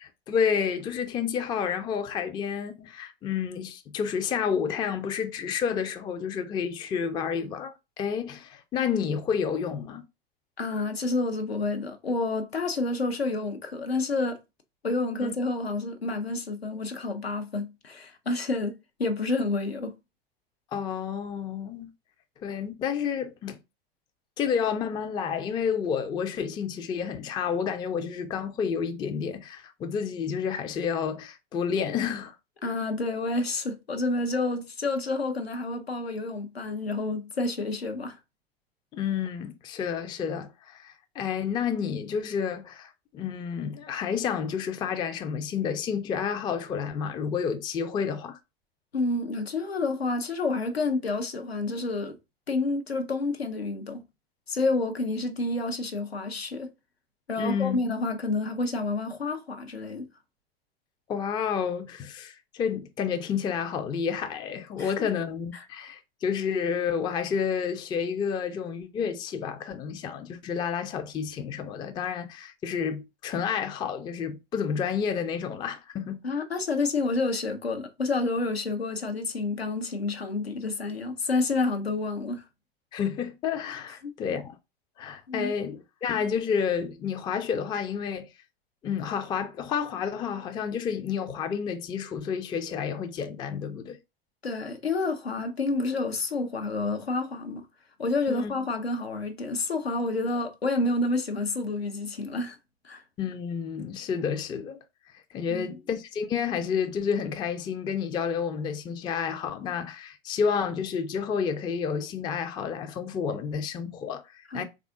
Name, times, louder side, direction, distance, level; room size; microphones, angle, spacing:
voice 1, 0.0-10.0 15.2-15.3 20.7-21.9 22.4-23.6 24.4-32.3 38.9-48.4 57.4-57.8 61.1-76.2 82.9-84.6 85.0-88.3 88.8-94.0 98.3-98.5 103.2-104.8 105.3-114.6, left 7 dB, 15° left, 0.3 m, -30 dB
voice 2, 10.6-14.4 14.8-18.7 19.0-20.0 32.6-38.2 48.9-52.2 52.5-54.0 54.5-56.7 57.3-60.1 64.8-65.1 65.5-65.6 76.2-82.4 84.0-84.1 85.3-85.5 94.4-97.7 98.0-102.6 102.8-103.0 105.5-105.7 114.5-114.6, left 3 dB, 90° left, 0.7 m, -29 dB
3.5 x 2.4 x 3.5 m
figure-of-eight pair, 85°, 30 cm